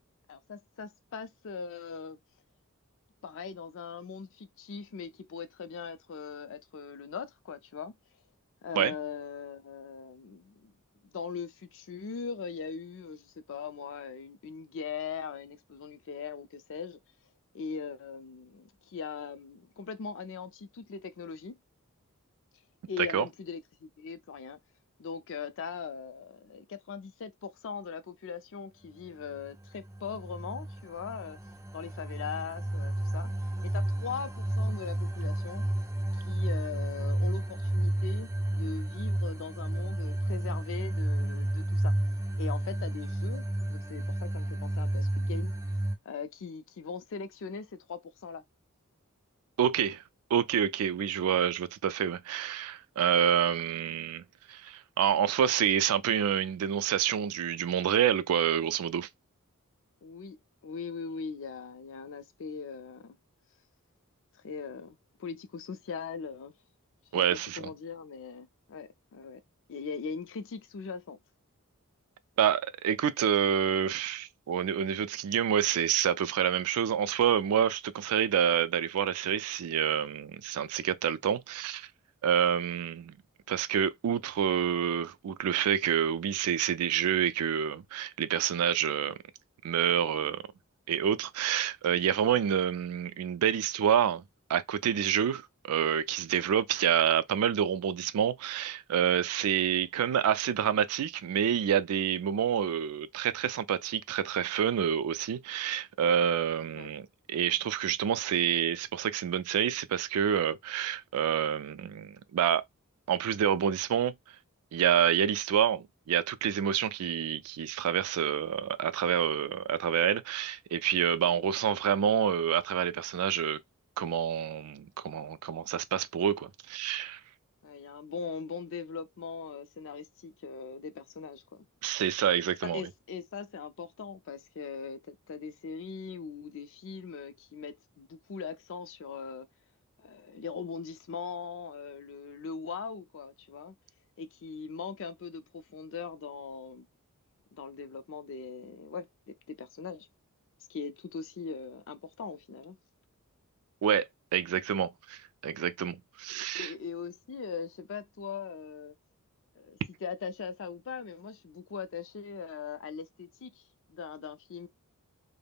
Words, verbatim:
Alors ça ça se passe, heu, pareil dans un monde fictif, mais qui pourrait très bien être, heu, être, heu, le nôtre quoi, tu vois? Ouais. Hem, dans le futur, il y a eu, heu, je sais pas moi, une une guerre, une explosion nucléaire ou que sais-je et hem, qui a, mmh, complètement anéanti toutes les technologies et il y a même D'accord. plus d'électricité, plus rien. Donc heu, tu as, heu, quatre-vingt-dix-sept pour cent de la population qui vivent, heu, très pauvrement, tu vois? Heu, dans les favelas, heu, tout ça et tu as trois pour cent de la population qui, heu, ont l'opportunité de vivre dans un monde préservé de de tout ça et en fait, tu as des jeux, donc c'est pour ça que ça me fait penser un peu à Squid Game, heu, qui qui vont sélectionner ces trois pour cent là. OK. OK, OK, oui, je vois je vois tout à fait, ouais. Hem, en en soi, c'est c'est un peu une une dénonciation du du monde réel, quoi, heu, grosso modo. Oui, oui, oui, oui, il y a il y a un aspect, heu, très, heu, politico-social, heu, je sais Ouais, pas c'est trop ça. comment dire, mais ouais, ouais, ouais. Il y a il y a il y a une critique sous-jacente. Bah, écoute, heu, au ni au niveau de Squid Game, ouais, c'est c'est à peu près la même chose. En soi, moi, je te conseillerais d'a d'aller voir la série si, hem, si un de ces quatre tu as le temps. Hem, parce que outre, heu, outre le fait que oui, c'est c'est des jeux et que les personnages, heu, meurent, heu, et autres, heu, il y a vraiment une, hem, une belle histoire à côté des jeux, heu, qui se développe. Il y a pas mal de rebondissements. Heu, c'est quand même assez dramatique, mais il y a des moments, heu, très, très sympathiques, très, très fun, heu, aussi. Ouais. Hem, et je trouve que justement c'est c'est pour ça que c'est une bonne série, c'est parce que, heu, hem, bah, en plus des rebondissements, il y a il y a l'histoire, il y a toutes les émotions qui qui se traversent, heu, à travers, heu, à travers elle et puis, heu, bah, on ressent vraiment, heu, à travers les personnages, heu, comment comment comment ça se passe pour eux, quoi. Ouais, il y a un bon bon développement, heu, scénaristique, heu, des personnages, quoi. C'est ça, Et ça exactement, et oui. et ça, c'est important parce que tu as tu as des séries ou des films, heu, qui mettent beaucoup l'accent sur, heu heu, les rebondissements, heu, le le waouh, quoi, tu vois? Et qui manquent un peu de profondeur dans dans le développement des ouais, des des personnages. Ce qui est tout aussi, heu, important au final, hein. Ouais, exactement, exactement. Et et aussi, heu, je sais pas toi, heu heu, si tu es attaché à ça ou pas, mais moi je suis beaucoup attachée, heu, à l'esthétique d'un d'un film.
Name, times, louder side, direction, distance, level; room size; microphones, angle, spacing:
voice 1, 0.3-2.2 3.2-7.9 8.6-10.7 11.0-17.0 17.5-21.6 22.9-24.6 25.0-31.4 31.7-33.3 33.6-35.6 36.2-41.9 42.4-45.5 46.1-48.4 60.0-63.2 64.4-66.5 67.1-69.4 69.7-71.2 106.8-106.9 121.2-121.4 127.6-131.7 132.6-139.5 140.0-143.7 144.2-146.9 147.5-150.1 150.7-152.8 156.3-158.9 159.6-163.6 163.9-164.7, left 6 dB, 60° left, 0.4 m, -40 dB
sound 1, 29.6-46.0, right 1 dB, 15° right, 0.4 m, -31 dB
voice 2, 49.6-50.0 50.3-54.2 54.5-59.1 67.1-67.7 72.4-81.9 82.2-83.1 83.5-89.2 89.6-90.4 90.9-94.2 94.5-112.6 113.1-114.1 114.7-123.6 124.0-127.2 131.8-132.8 153.8-156.7, right 9 dB, 80° right, 0.3 m, -28 dB
2.2 x 2.0 x 3.4 m
head